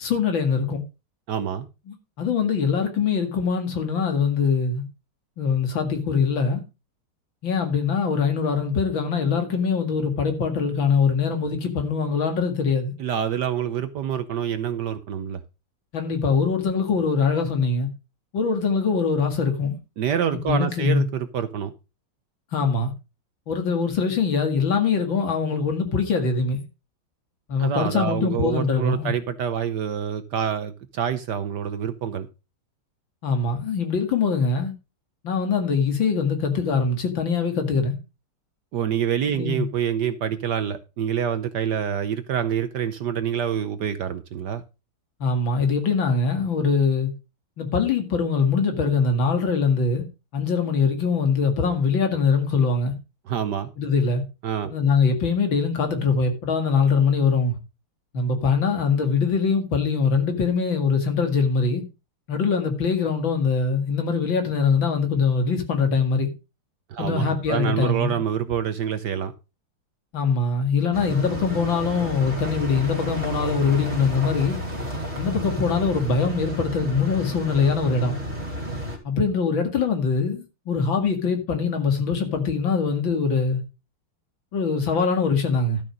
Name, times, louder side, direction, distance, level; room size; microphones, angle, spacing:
voice 1, 0.0-0.8 1.9-4.8 5.4-6.6 7.4-12.9 15.9-17.9 18.3-19.8 20.3-21.0 22.5-22.9 23.5-26.6 27.5-29.1 33.2-34.7 35.2-38.0 39.3-39.7 45.2-47.1 47.6-50.0 50.3-52.9 53.8-54.2 54.7-57.5 58.1-61.8 62.3-66.3 67.0-68.2 70.1-74.6 75.2-78.2 79.0-83.6 84.5-85.8, left 5 dB, 65° left, 2.8 m, -23 dB
voice 2, 1.3-1.7 13.0-15.4 20.0-21.7 27.6-32.3 38.7-44.6 53.3-53.7 54.4-54.7 66.9-69.3, right 8 dB, 65° right, 1.2 m, -26 dB
sound 1, 70.9-79.0, equal, 30° right, 3.9 m, -32 dB
12.5 x 6.4 x 5.1 m
omnidirectional pair, 2.3 m